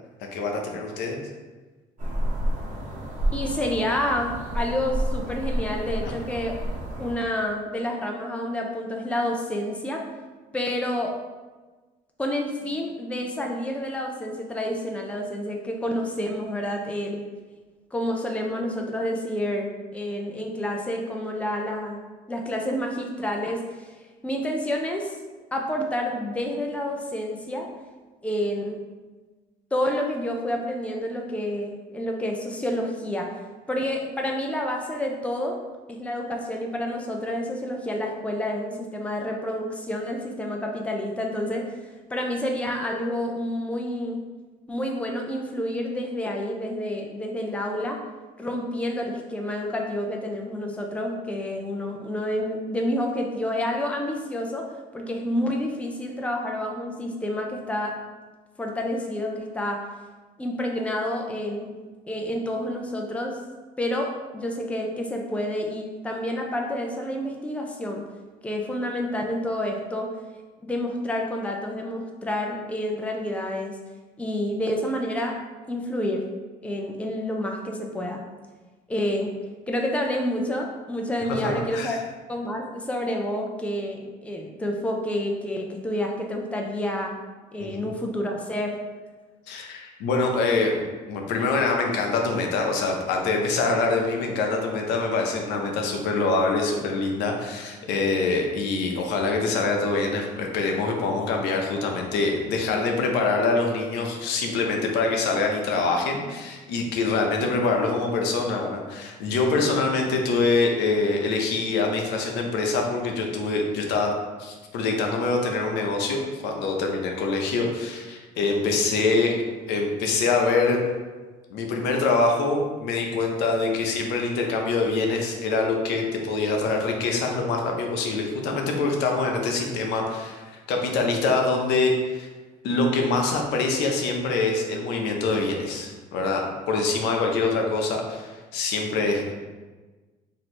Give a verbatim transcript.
la que van a tener ustedes. Y sería algo súper genial, de hecho, que una de las ramas a donde apunto es la docencia, pero con el fin de salir de la docencia tradicional, la docencia que conocemos, ¿verdad? El, como solemos nosotros decir en, en clase, como la, la, las clases magistrales. Mi intención es aportar desde la docencia en todo lo que yo fui aprendiendo en lo que, en lo que es sociología, porque para mí la base de todo es la educación, y para nosotros en sociología la escuela es el sistema de reproducción del sistema capitalista. Entonces para mí sería algo muy, muy bueno influir desde ahí, desde, desde el aula, rompiendo el esquema educativo que tenemos nosotros, que uno, uno de, de mis objetivos es algo ambicioso, porque es muy difícil trabajar bajo un sistema que está fortalecido, que está impregnado en, en, en todos nosotros, pero yo sé que, que se puede. Y también, aparte de eso, la investigación, que es fundamental en todo esto, demostrar con datos, demostrar en realidades, y de esa manera influir en, en lo más que se pueda. Eh, creo que te hablé mucho, mucho de mí. Ahora quiero saber un poco más sobre vos, que, eh, tu enfoque, que, que estudias, que te gustaría eh, en un futuro hacer. Bueno, eh, bueno, primero que nada me encanta tu meta, o sea, antes de empezar a hablar de mí, me encanta tu meta, me parece una meta súper loable, súper linda, eh, y ojalá que te salga todo bien. Esperemos que podamos cambiar, justamente dejar de preparar a los niños simplemente para que salgan y trabajen, y que realmente prepararlos como personas. Bueno, yo personalmente tuve, eh, elegí administración de empresas porque yo, tuve, yo estaba proyectándome a tener un negocio cuando terminé el colegio. Eh, empecé, empecé a ver mi primer trabajo, me di cuenta de que siempre el intercambio de bienes era lo que te podía traer riqueza lo más rápido posible, justamente porque estamos en este sistema capitalista donde lo que más aprecia siempre es el movimiento de bienes, ¿verdad? Por encima de cualquier otra cosa, siempre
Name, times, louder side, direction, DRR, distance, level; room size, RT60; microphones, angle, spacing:
voice 1, 0.3-1.2 6.0-6.1 81.3-81.9 87.6-87.9 89.5-90.8 91.1-114.1 114.4-120.8 121.5-132.3 132.6-139.3, left 3 dB, 90° left, 2 dB, 0.7 m, -25 dB
sound 1, 2.0-7.1, right 1 dB, 50° right, 1.1 m, -29 dB
voice 2, 3.3-6.6 7.0-10.1 10.5-11.2 12.2-17.3 17.9-22.0 22.3-23.9 24.2-25.2 25.5-27.7 28.2-28.8 29.7-33.4 33.7-35.6 35.9-41.8 42.1-44.2 44.7-48.0 48.4-58.0 58.6-59.8 60.4-61.7 62.1-63.4 63.8-68.0 68.4-70.1 70.6-73.8 74.2-75.4 75.7-76.2 76.6-78.2 78.9-79.3 79.7-82.0 82.3-87.2 87.5-88.8, left 1 dB, 5° left, 1 dB, 0.5 m, -29 dB
3.1 x 2.7 x 4.3 m, 1.3 s
cardioid pair, 110°, 17 cm